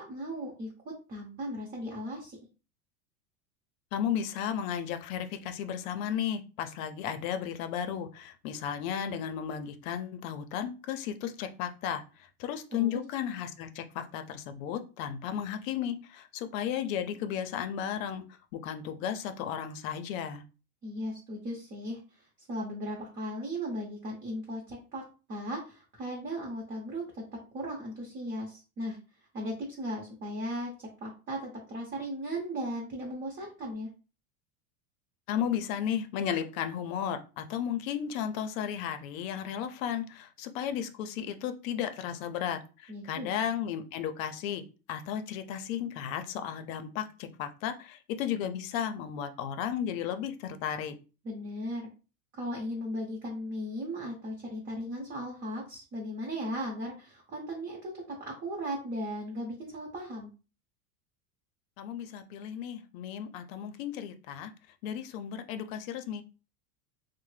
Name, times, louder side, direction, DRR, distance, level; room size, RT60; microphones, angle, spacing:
voice 1, 0.0-2.4 12.8-13.0 20.8-25.0 25.3-27.2 27.5-29.0 29.3-33.9 42.9-43.3 51.2-51.8 52.3-60.3, equal, 25° right, -2 dB, 0.8 m, -37 dB
voice 2, 3.9-20.4 35.3-51.0 61.8-64.5 64.8-66.2, left 9 dB, 70° left, 9 dB, 0.6 m, -34 dB
3.0 x 2.1 x 3.2 m, 0.33 s
supercardioid pair, 155°, 42 cm